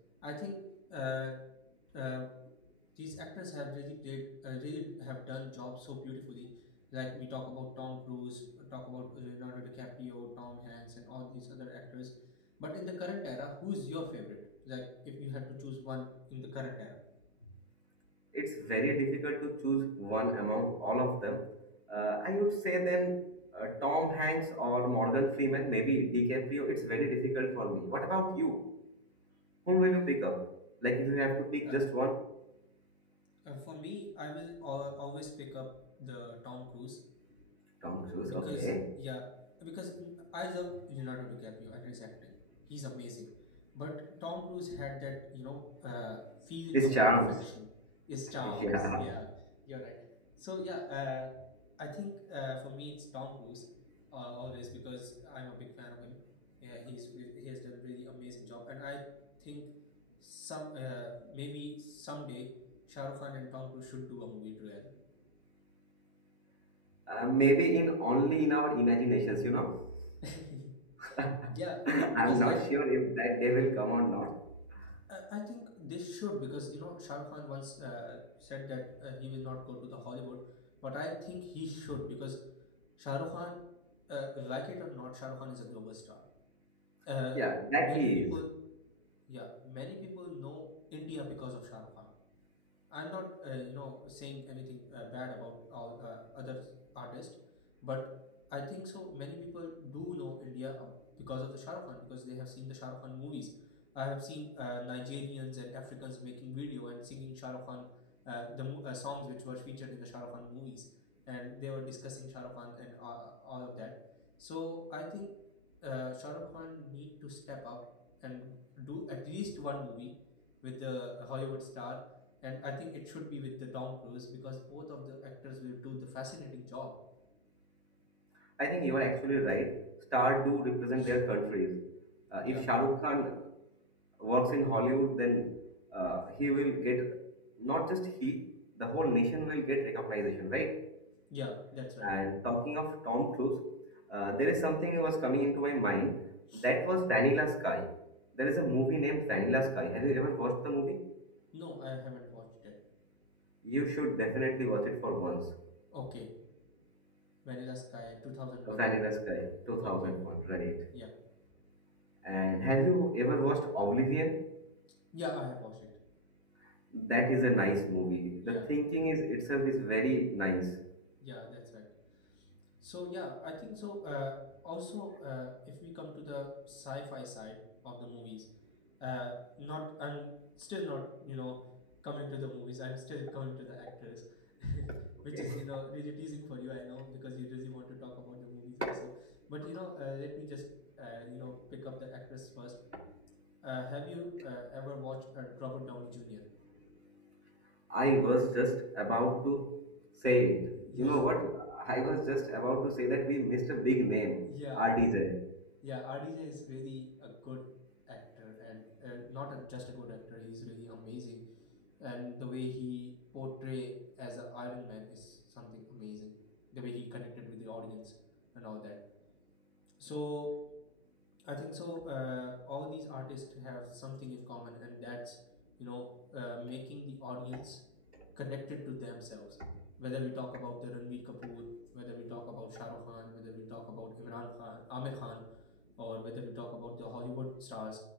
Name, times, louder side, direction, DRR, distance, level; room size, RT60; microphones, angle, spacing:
voice 1, 0.2-0.6 0.9-1.3 1.9-2.2 3.0-6.5 6.9-12.1 12.6-14.4 14.6-17.0 17.4-17.5 31.6-31.8 33.4-35.7 36.0-37.0 38.3-38.7 39.0-39.2 39.6-42.3 42.7-43.3 43.7-43.9 44.2-46.9 47.4-47.6 48.1-49.3 49.7-49.9 50.4-51.4 51.8-53.6 54.1-56.2 56.6-59.0 59.4-59.6 60.2-62.5 62.9-64.9 70.2-70.6 71.0-71.2 71.5-71.8 72.2-72.7 75.1-80.4 80.8-82.3 83.0-83.6 84.1-86.2 87.1-88.5 89.3-92.1 92.9-97.3 97.8-98.0 98.5-100.9 101.3-103.5 103.9-107.8 108.2-110.8 111.3-113.9 114.4-115.3 115.8-117.8 118.2-120.1 120.6-122.0 122.4-126.9 131.0-131.1 132.4-132.6 141.3-142.1 146.5-146.7 151.5-152.7 155.9-156.3 157.4-158.8 159.8-160.1 160.9-161.1 165.1-165.9 168.4-168.7 171.2-171.8 172.8-174.3 174.6-177.6 177.8-178.4 179.0-180.3 180.6-181.5 182.0-184.2 184.6-184.9 185.2-189.1 189.5-190.6 191.0-192.7 193.6-196.4 200.7-201.2 204.5-204.8 205.8-207.6 208.1-211.4 212.0-216.3 216.7-218.1 218.5-218.9 220.0-220.5 221.4-225.4 225.8-226.1 226.3-227.8 228.4-229.5 230.0-231.6 231.9-235.4 236.0-238.0, left 4 dB, 15° left, -3 dB, 1.4 m, -42 dB
voice 2, 18.3-21.4 21.9-23.2 23.5-28.6 29.7-30.4 30.8-32.2 37.8-38.8 46.7-47.4 48.4-49.0 67.1-69.8 71.0-71.5 71.9-74.3 87.4-88.3 128.6-129.8 130.1-131.8 132.3-133.4 134.2-135.5 135.9-137.2 137.6-138.4 138.8-140.8 142.0-143.6 144.1-146.2 146.5-147.9 148.3-151.0 153.6-155.4 158.7-160.8 162.2-164.3 166.9-170.8 185.3-185.5 188.8-188.9 197.9-199.7 200.2-200.7 201.0-204.5 204.8-205.4, right 1 dB, 90° right, 1 dB, 1.9 m, -30 dB
11.0 x 4.0 x 2.7 m, 0.85 s
figure-of-eight pair, 125°, 32 cm